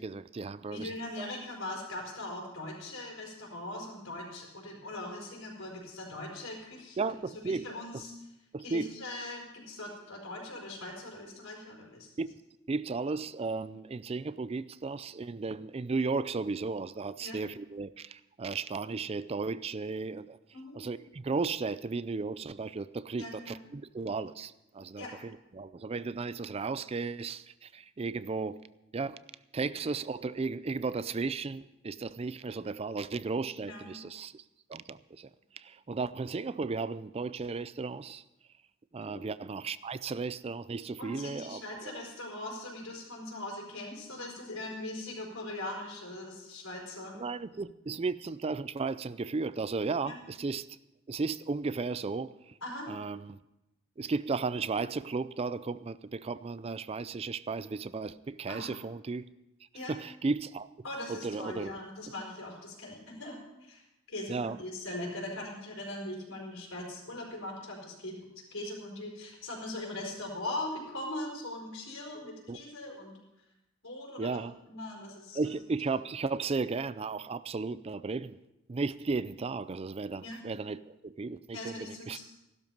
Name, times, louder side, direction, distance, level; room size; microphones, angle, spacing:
voice 1, 0.0-0.9 1.2-1.3 7.0-7.7 8.5-8.9 12.2-12.4 12.7-20.4 20.7-28.6 28.9-29.2 29.5-34.4 34.7-38.2 38.9-41.9 47.1-50.7 51.1-52.3 52.9-53.4 54.0-59.2 59.9-60.7 61.1-61.7 64.3-64.6 72.5-72.6 74.2-74.5 75.3-78.4 78.7-82.2, right 4 dB, 30° right, 0.4 m, -35 dB
voice 2, 0.7-7.0 7.4-8.1 8.6-12.1 17.2-17.4 20.5-20.8 23.2-23.6 25.0-25.2 33.6-34.0 39.0-39.2 41.0-47.2 50.0-50.2 52.6-52.9 58.5-58.7 59.7-59.9 60.8-63.8 64.1-68.2 68.5-73.2 73.8-74.4 74.7-75.4 80.2-80.4 81.5-82.2, left 1 dB, 75° left, 4.7 m, -40 dB
15.5 x 12.0 x 5.3 m
head